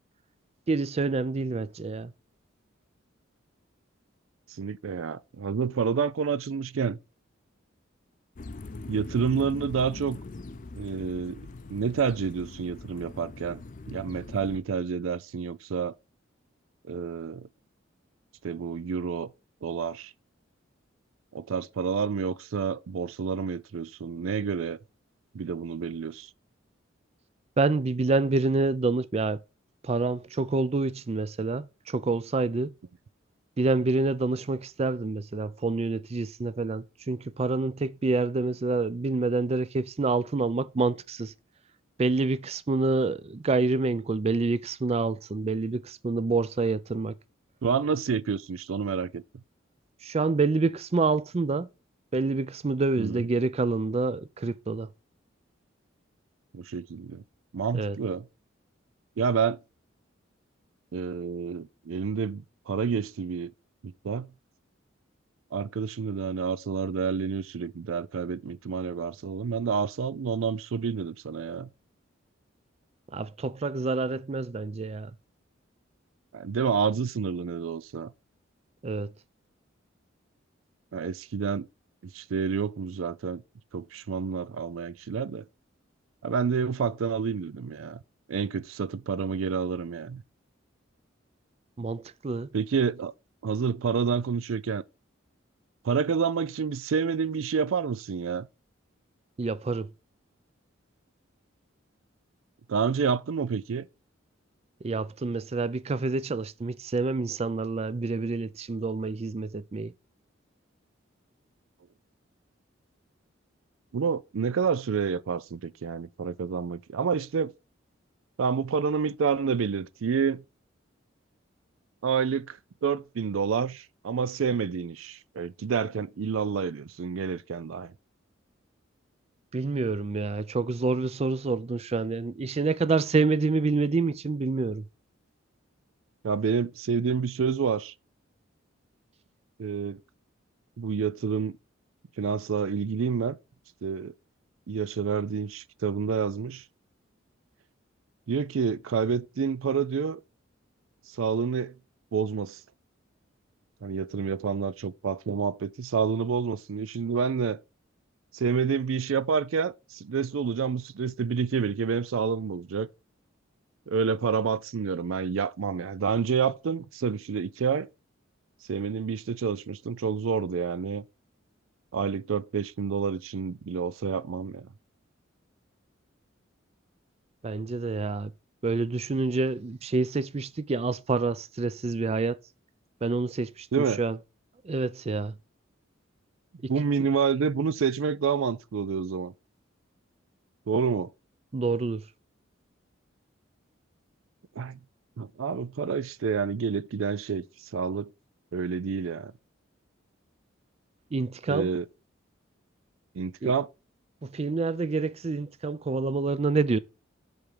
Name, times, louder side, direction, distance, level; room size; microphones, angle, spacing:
voice 1, 0.7-2.1 27.6-29.4 29.8-32.7 33.6-41.3 42.0-47.1 50.0-51.7 52.1-54.9 57.7-58.0 73.1-75.1 78.8-79.1 91.8-92.5 99.4-99.9 104.8-109.9 129.5-134.8 177.4-178.3 178.6-182.4 183.0-183.7 184.0-184.2 184.6-185.3 186.6-186.7 191.5-192.0 201.1-201.7 203.4-203.5 204.2-206.8, right 3 dB, 30° right, 0.4 m, -27 dB
voice 2, 4.6-7.0 8.9-10.2 10.8-11.4 11.7-13.6 13.9-15.9 16.9-17.5 18.4-19.3 19.6-20.1 21.3-24.8 25.3-26.3 47.6-49.2 53.0-53.3 56.5-57.2 57.5-58.3 59.2-59.6 60.9-63.5 63.8-64.3 65.5-71.7 76.3-78.1 80.9-81.7 82.1-83.4 83.7-85.4 86.2-88.0 88.3-90.2 92.5-93.1 93.4-94.8 95.8-98.5 102.7-103.8 113.9-117.5 118.4-120.4 122.0-127.9 136.2-137.9 139.6-140.0 140.8-141.5 142.2-143.4 143.8-144.1 144.7-146.6 148.3-150.2 151.2-151.8 152.1-152.6 153.8-157.6 158.3-162.9 163.9-167.9 168.7-171.0 171.9-174.7 183.7-184.0 186.7-189.3 190.7-191.1 194.6-194.8 195.2-197.4 197.7-198.1 198.5-199.3 201.5-201.9 203.2-203.7, right 6 dB, 90° right, 0.4 m, -28 dB
sound 1, 8.3-14.6, left 3 dB, 40° left, 0.5 m, -41 dB
7.9 x 3.6 x 6.6 m
head